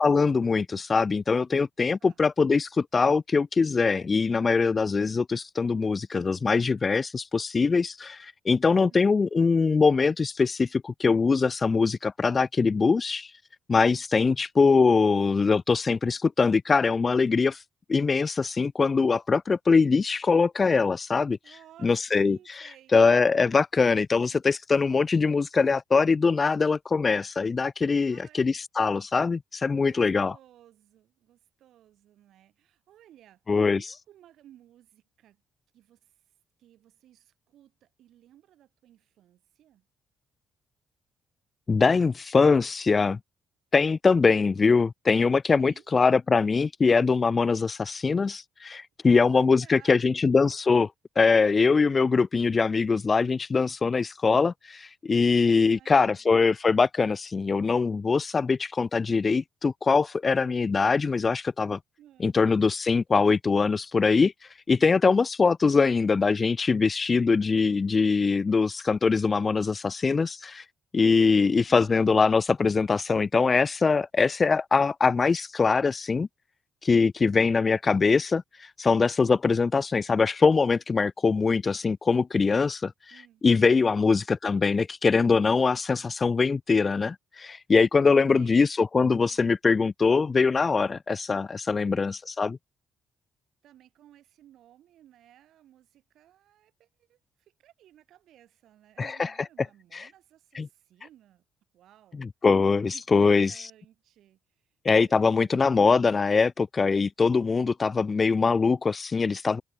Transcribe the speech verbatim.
falando muito, sabe. Então eu tenho tempo pra poder escutar o que eu quiser, e na maioria das vezes eu tô escutando músicas das mais diversas possíveis, então não tem um um momento específico que eu uso essa música pra dar aquele boost, mas tem tipo, eu tô sempre escutando e cara, é uma alegria f imensa, assim, quando a própria playlist coloca ela, sabe. Oh, Não sei, sim, sei. então é é bacana, então você tá escutando um monte de música aleatória e do nada ela começa, aí dá aquele Ai. aquele estalo, sabe. Isso é muito legal. Gostoso, gostoso, não é. Olha, tem Pois. alguma música que voc que você escuta e lembra da tua infância? Da infância, tem também, viu. Tem uma que é muito clara pra mim, que é do Mamonas Assassinas, que é uma música que a Olha. gente dançou, eh, eu e o meu grupinho de amigos lá, a gente dançou na escola, e cara, Aham. foi foi bacana, assim. Eu não vou saber te contar direito qual fo era a minha idade, mas eu acho que eu estava em Hã. torno dos cinco a oito anos, por aí, e tem até umas fotos ainda da gente vestido de de dos cantores do Mamonas Assassinas, e e fazendo lá a nossa apresentação. Então essa essa é a a mais clara, assim, que que vem na minha cabeça, são dessas apresentações, sabe. Acho que foi um momento que marcou muito, assim, como criança, Hum. e veio a música também, né, que querendo ou não a sensação vem inteira, né. E aí quando eu lembro É. disso, ou quando você me perguntou, veio na hora essa essa lembrança, sabe. Também com esse nome, né, a música é bem fica aí na cabeça, né. Olha, Mamonas Assassina, uau, Pois, pois. interessante. É, e estava muito na moda na época, e todo mundo estava meio maluco, assim, eles estavam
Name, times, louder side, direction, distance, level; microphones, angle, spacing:
voice 1, 0.0-13.4 13.7-17.6 17.9-21.4 21.8-30.3 33.5-33.9 41.7-43.2 43.7-50.9 51.2-61.8 62.2-70.7 70.9-76.3 76.8-92.6 99.0-99.3 99.9-100.1 100.5-100.7 102.2-103.7 104.8-109.6, left 4 dB, 35° left, 0.4 m, -23 dB
voice 2, 14.1-14.5 21.4-23.0 28.1-28.5 29.8-30.0 30.3-33.4 33.7-35.4 35.7-36.2 36.6-39.9 44.3-44.6 45.6-45.9 49.0-50.5 55.3-56.2 62.0-62.4 65.8-66.0 66.8-66.9 67.4-67.9 71.7-71.9 83.1-83.4 84.0-84.2 88.1-88.7 89.3-89.5 91.8-92.1 93.6-101.4 101.7-102.2 102.9-106.0, right 12 dB, 75° right, 6.7 m, -57 dB
cardioid pair, 90°, 0 cm